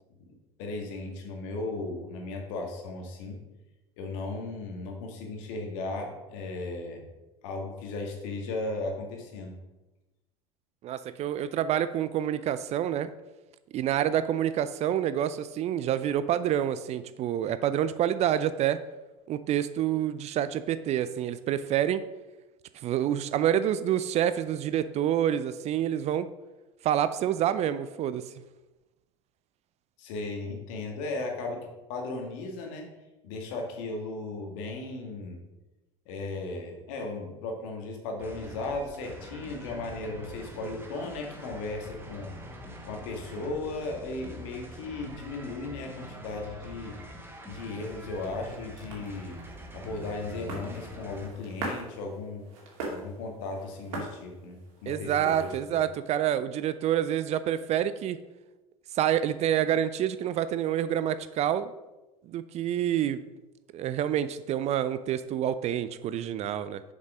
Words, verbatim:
presente no meu na minha atuação, assim, eu não não consigo enxergar, eh, algo que já esteja acontecendo. Nossa, é que eu, eu trabalho com comunicação, né? E na área da comunicação, o negócio assim já virou padrão, assim, tipo, é padrão de qualidade até um texto de chat G P T, assim, eles preferem, tipo, os- a maioria dos, dos chefes, dos diretores, assim, eles vão falar pra você usar mesmo, foda-se. Você entende? É, acaba que padroniza, né? Deixa aquilo bem. É, é, o próprio nome diz padronizado, certinho, de uma maneira você escolhe o tom, né, que conversa com, com a pessoa e meio que diminui, né, a quantidade de, de erros, eu acho, e de abordagens errôneas com algum cliente, algum, algum contato assim desse tipo, né? Uma vez por Exato, outra. exato. O cara, o diretor às vezes já prefere que saia, ele tenha a garantia de que não vai ter nenhum erro gramatical do que é, realmente ter uma, um texto autêntico, original, né?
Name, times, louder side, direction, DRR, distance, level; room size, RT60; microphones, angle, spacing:
voice 1, 0.6-3.4 4.0-7.0 7.4-9.5 30.0-32.9 33.2-35.4 36.1-42.3 42.8-47.0 47.5-49.4 49.7-52.4 52.9-55.8, left 3 dB, 60° left, 2 dB, 2.0 m, -36 dB
voice 2, 10.8-13.1 13.7-18.8 19.3-22.0 22.8-26.3 26.8-28.2 54.9-58.2 58.9-61.7 62.3-63.2 63.7-66.8, right 10 dB, 35° right, 14 dB, 0.5 m, -27 dB
sound 1, 38.2-51.3, equal, 10° right, 1.7 m, -45 dB
sound 2, 47.7-55.8, right 2 dB, 65° right, 2.4 m, -42 dB
7.3 x 6.0 x 5.1 m, 1.1 s
figure-of-eight pair, 75°, 18 cm